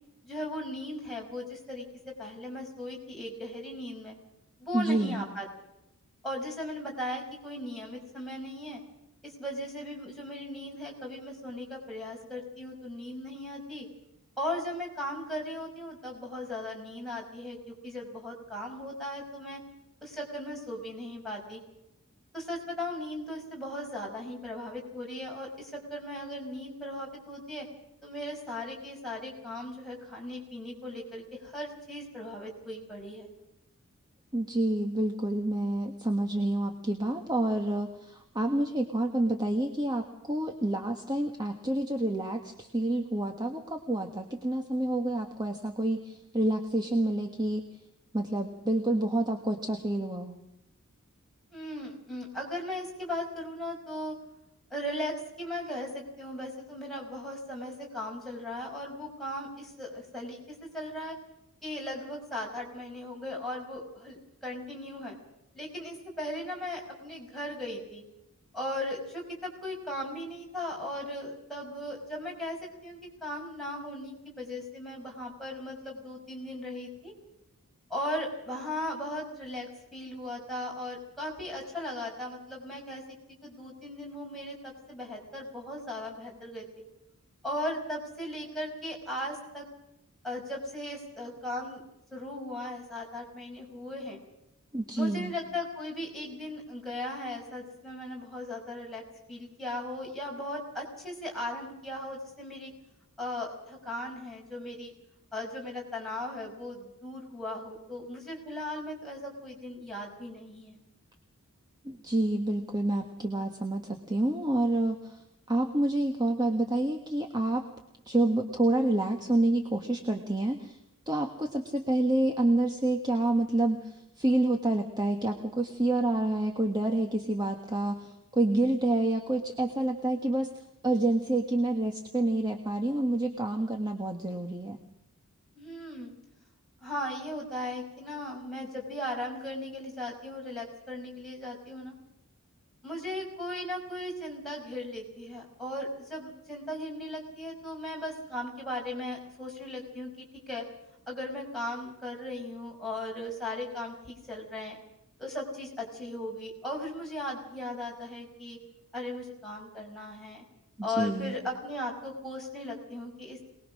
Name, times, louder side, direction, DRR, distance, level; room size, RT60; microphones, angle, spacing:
voice 1, 0.2-4.1 4.6-5.5 6.2-8.8 9.2-13.9 14.4-17.6 17.8-19.6 20.0-21.6 22.3-27.7 28.0-33.3 51.5-54.2 54.7-61.1 61.6-65.2 65.5-68.0 68.5-77.1 77.9-83.0 83.4-86.6 87.4-89.6 90.2-91.8 92.1-94.2 94.9-99.0 99.3-102.7 103.2-104.9 105.3-110.8 135.5-136.1 136.8-141.9 142.8-150.6 151.1-154.8 155.2-158.6 158.9-160.4 160.8-163.4, left 1 dB, ahead, -3 dB, 5.8 m, -37 dB
voice 2, 4.7-5.2 34.3-47.6 48.1-50.4 94.7-95.3 111.8-115.2 115.5-117.7 118.1-120.8 121.1-130.5 130.8-134.8 160.8-161.3, right 1 dB, 20° right, 3 dB, 1.5 m, -28 dB
24.0 x 20.0 x 6.4 m, 0.88 s
head